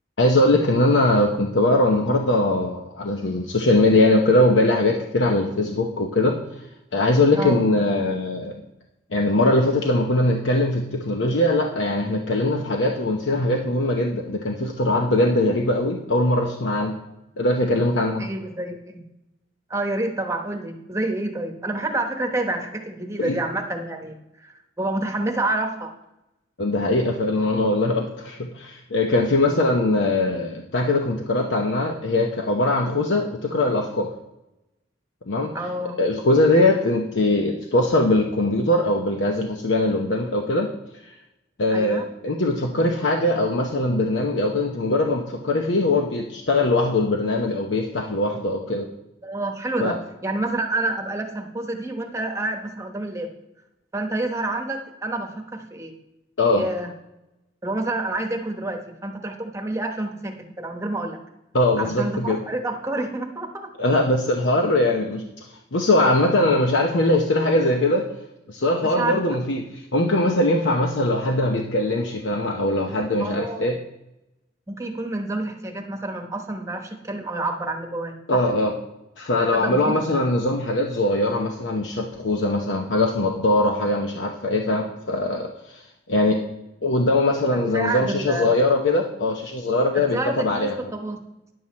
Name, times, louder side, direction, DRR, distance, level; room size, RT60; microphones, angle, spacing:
voice 1, 0.2-6.4 6.9-8.5 9.1-17.0 17.4-18.2 23.2-23.4 26.6-34.1 35.3-35.5 36.0-40.7 41.6-48.9 49.8-50.0 56.4-56.6 61.5-62.4 63.8-65.2 65.7-68.1 68.5-73.8 78.3-78.7 79.2-85.8 86.1-86.4 86.8-90.8, left 1 dB, 80° left, 2 dB, 0.8 m, -21 dB
voice 2, 7.4-7.7 18.2-19.0 19.7-25.9 35.5-35.9 41.7-42.0 49.2-50.0 50.2-53.3 53.9-55.9 56.5-56.9 57.6-61.2 61.8-63.7 68.8-69.4 73.2-73.7 74.7-78.4 79.5-79.9 87.5-88.6 89.9-91.2, right 2 dB, 15° right, 4 dB, 1.0 m, -28 dB
10.5 x 7.9 x 4.2 m, 0.90 s
head